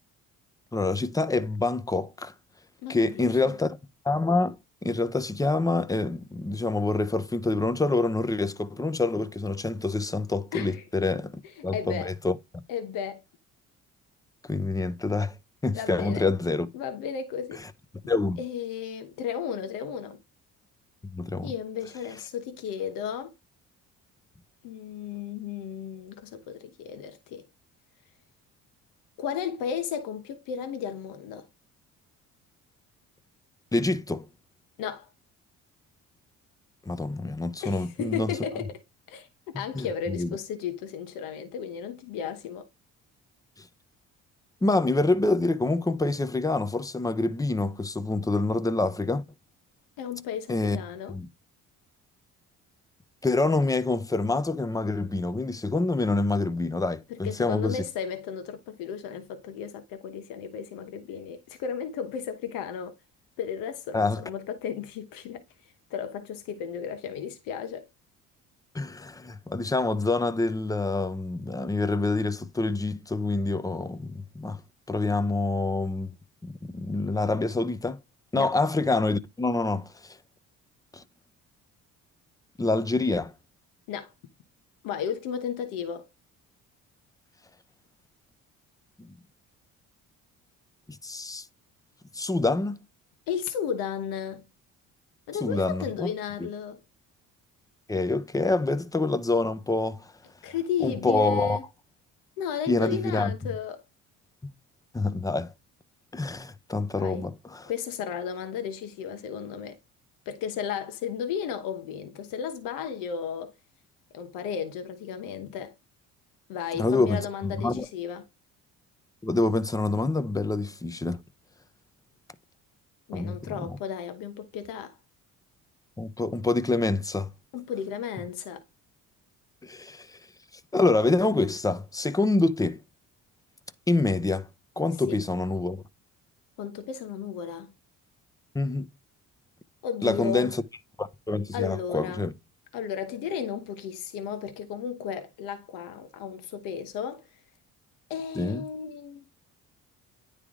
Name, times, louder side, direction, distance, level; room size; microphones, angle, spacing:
voice 1, 0.7-2.3 2.9-3.8 4.0-11.3 11.6-12.3 14.4-15.4 15.6-16.7 18.1-18.4 21.1-21.5 33.7-34.3 36.9-38.3 39.7-40.4 44.6-49.2 50.5-50.8 51.1-51.3 53.2-57.8 63.9-64.2 68.7-74.6 74.9-76.1 76.4-78.0 78.3-80.2 80.9-81.0 82.6-83.3 89.0-89.1 90.9-91.5 92.1-92.8 95.4-96.1 96.4-96.5 97.9-100.1 100.8-101.6 102.7-103.3 104.9-105.5 106.1-107.7 116.7-117.9 119.2-121.2 123.1-123.8 126.0-127.3 129.6-130.2 130.7-132.8 133.9-134.5 134.8-135.8 138.5-138.9 140.0-140.6 141.0-142.3 148.3-148.6, left 3 dB, 10° left, 0.7 m, -26 dB
voice 2, 2.8-3.5 10.5-10.8 11.6-12.1 12.7-13.2 15.7-16.3 16.7-17.6 18.4-20.2 21.4-23.3 24.6-27.5 29.2-31.5 34.8-35.1 37.6-38.7 39.1-42.7 50.0-51.2 57.1-62.9 63.4-65.4 65.9-67.9 78.3-78.5 83.9-84.1 84.8-86.1 93.3-94.4 95.3-96.8 100.4-101.6 102.4-103.8 107.0-107.3 107.7-109.8 110.3-113.5 114.1-115.7 116.5-118.2 123.1-125.0 127.5-128.6 135.1-135.2 136.6-137.7 139.8-140.5 141.5-142.3 142.7-147.3 148.1-149.3, left 7 dB, 85° left, 1.0 m, -34 dB
9.8 x 3.3 x 3.7 m
supercardioid pair, 80°, 33 cm